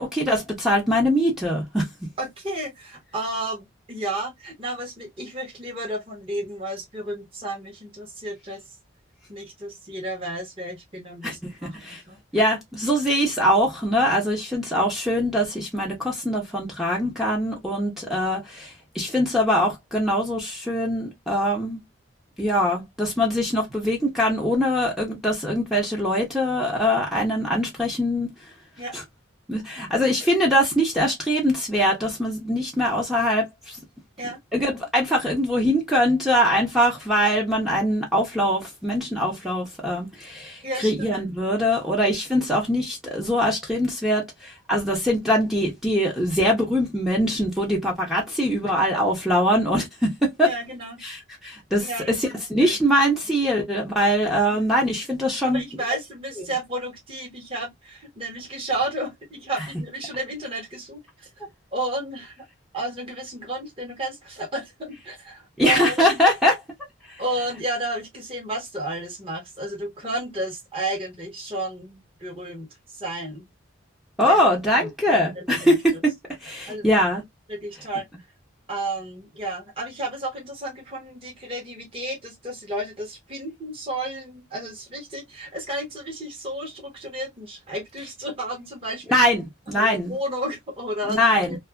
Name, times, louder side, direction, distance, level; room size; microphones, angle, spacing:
voice 1, 0.0-1.9 11.2-11.4 11.6-12.0 12.3-21.8 22.4-28.3 28.9-29.0 29.5-33.8 34.5-50.5 51.0-51.9 52.5-55.6 65.6-66.6 74.2-76.1 76.4-77.2 89.1-90.1 91.1-91.6, equal, ahead, 0.6 m, -22 dB
voice 2, 2.2-8.6 9.3-12.2 28.8-28.9 34.2-34.4 40.6-41.2 50.4-51.0 51.8-52.8 54.5-54.7 55.4-61.3 61.7-62.4 62.7-66.2 67.2-73.5 74.2-74.4 74.8-75.8 76.7-76.9 77.5-78.0 78.7-89.2 89.8-91.6, right 1 dB, 30° right, 1.0 m, -32 dB
2.6 x 2.5 x 2.2 m
head